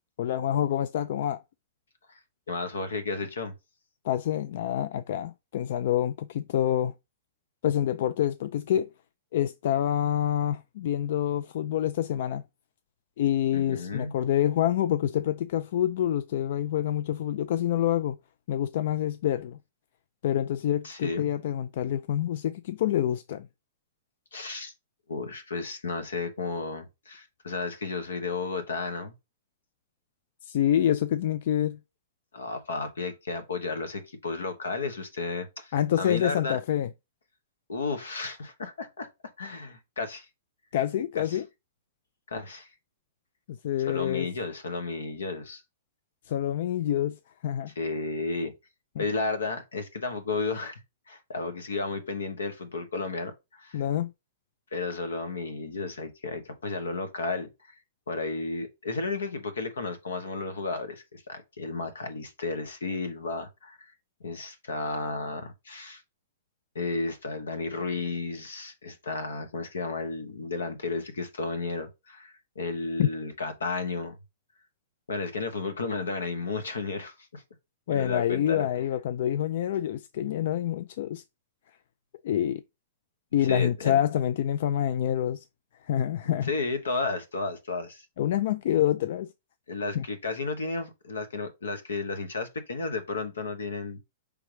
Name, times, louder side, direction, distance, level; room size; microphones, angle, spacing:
voice 1, 0.2-1.4 4.0-6.9 7.6-8.9 9.3-12.4 13.2-18.2 18.5-19.6 20.2-23.5 30.4-31.8 35.7-36.9 40.7-41.4 43.5-44.3 46.3-47.7 49.0-49.1 53.7-54.1 73.0-73.1 77.9-81.2 82.2-82.6 83.3-85.4 85.8-86.5 88.2-89.3 89.9-90.0, left 11 dB, 65° left, 0.3 m, -27 dB
voice 2, 2.5-3.6 13.5-14.1 20.8-21.3 24.3-24.7 25.1-29.1 32.3-36.6 37.7-39.1 39.4-40.3 41.2-41.4 42.3-42.7 43.9-45.6 47.8-48.5 49.0-50.8 51.1-53.8 54.7-57.8 58.1-63.9 64.2-66.0 66.7-74.2 75.1-77.4 77.9-78.7 83.4-84.0 86.4-88.1 89.7-94.0, left 3 dB, 85° left, 1.0 m, -33 dB
4.8 x 3.4 x 3.2 m
hypercardioid pair, 120°, 0 cm